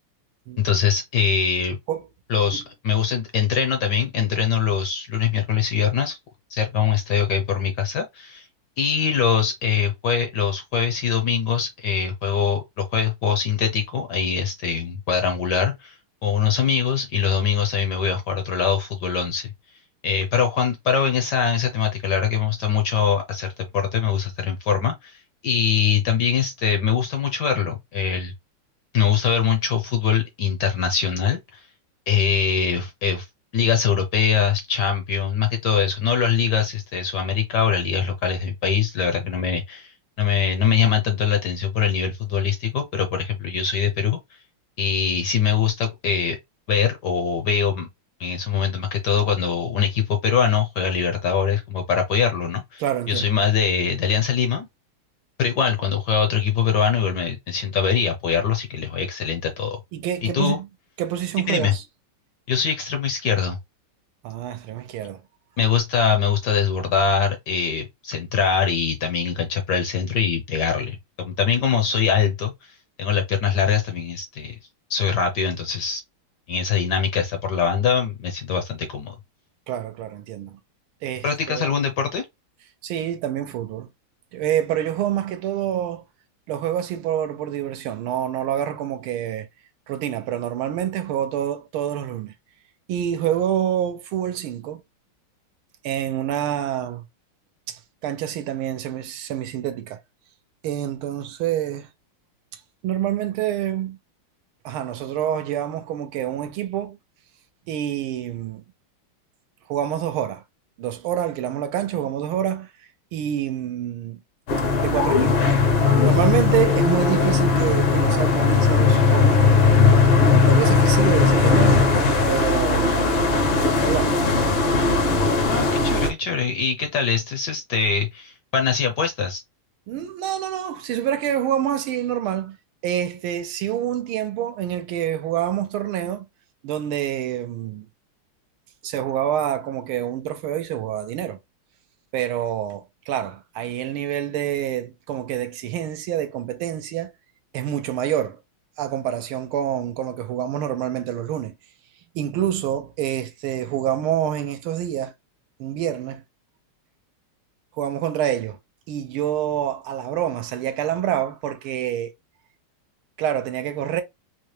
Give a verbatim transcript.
Entonces, eh, O- los, me gusta, entreno también, entreno los lunes, miércoles y viernes cerca de un estadio que hay por mi casa. Y los, eh, jue- los jueves y domingos eh, juego, los jueves juego sintético, ahí este, un cuadrangular con unos amigos, y los domingos también me voy a jugar a otro lado, fútbol once. Eh, paro, Juan, paro en esa, en esa temática, la verdad que me gusta mucho hacer deporte, me gusta estar en forma, y también este, me gusta mucho verlo. El- me gusta ver mucho fútbol internacional, eh, eh, ligas europeas, Champions, más que todo eso, no las ligas este, de Sudamérica o las ligas locales de mi país, la verdad que no me, no me, no me llaman tanto la atención por el nivel futbolístico, pero por ejemplo yo soy de Perú y sí me gusta eh, ver o veo en esos momentos más que todo cuando un equipo peruano juega Libertadores como para apoyarlo, ¿no? claro, Yo soy entiendo. más de, de Alianza Lima. Pero igual, cuando juega otro equipo peruano, igual me, me siento a ver y apoyarlos y que les vaya excelente a todo. ¿Y qué, ¿Y qué, tú? posi- qué posición Dime, dime. juegas? Yo soy extremo izquierdo. Ah, extremo izquierdo. Me gusta, me gusta desbordar, eh, centrar y también enganchar para el centro y pegarle. Tam- También como soy alto, tengo las piernas largas, también este, soy rápido, entonces en esa dinámica de estar por la banda me siento bastante cómodo. Claro, claro, entiendo. ¿Practicas Este, algún deporte? sí, también fútbol. Eh, pero yo juego más que todo, lo juego así por, por diversión, no, no lo agarro como que rutina, pero normalmente juego todo, todos los lunes. Y juego fútbol cinco en una cancha así también semi- semisintética. Entonces, normalmente, ajá, nosotros llevamos como que un equipo y jugamos dos horas. Dos horas, alquilamos la cancha, jugamos dos horas y mm, de cuatro equipos. Normalmente es muy difícil que, que no se organice eso. Hay veces que sí, hay veces que no, pero ahí vamos. Ah, qué chévere, qué chévere. ¿Y qué tal? Este es este, van así apuestas. No, no, no. Si supieras que jugamos así normal, este, sí hubo un tiempo en el que jugábamos torneos donde mm, se jugaba como que un trofeo y se jugaba dinero. Pero claro, ahí el nivel de como que de exigencia, de competencia, es mucho mayor a comparación con, con lo que jugamos normalmente los lunes. Incluso este, jugamos en estos días, un viernes, jugamos contra ellos. Y yo a la broma salía calambrado porque, claro, tenía que correr.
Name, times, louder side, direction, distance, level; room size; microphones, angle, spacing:
voice 1, 0.6-1.8 2.3-6.2 6.5-8.5 8.8-15.9 16.2-19.5 20.0-28.3 28.9-31.6 32.1-33.3 33.5-44.2 44.8-46.4 46.7-47.9 48.2-52.8 53.1-54.7 55.4-59.8 60.2-60.6 61.5-61.7 62.5-63.6 65.6-74.5 74.9-76.0 76.5-79.1 81.2-82.2 125.5-129.4, left 7 dB, 65° left, 1.1 m, -23 dB
voice 2, 52.8-53.3 59.9-60.7 61.0-61.8 64.2-65.2 79.7-80.6 81.0-81.6 82.8-83.9 84.3-86.0 86.5-89.5 89.9-92.3 92.9-94.8 95.8-97.0 97.7-100.0 100.6-101.9 102.5-104.0 104.6-107.0 107.7-108.6 109.7-110.4 110.8-112.7 113.1-114.2 114.8-115.5 116.0-119.4 120.1-120.2 120.5-121.9 122.3-123.0 123.8-124.2 129.9-132.6 132.8-136.3 136.6-137.9 138.8-141.4 142.1-147.1 147.5-148.4 148.8-151.6 152.1-155.1 155.6-156.2 157.8-158.6 158.9-162.1 163.2-164.0, right 11 dB, 80° right, 1.5 m, -26 dB
sound 1, 114.5-126.1, left 4 dB, 85° left, 2.0 m, -18 dB
4.4 x 2.2 x 3.2 m
omnidirectional pair, 2.4 m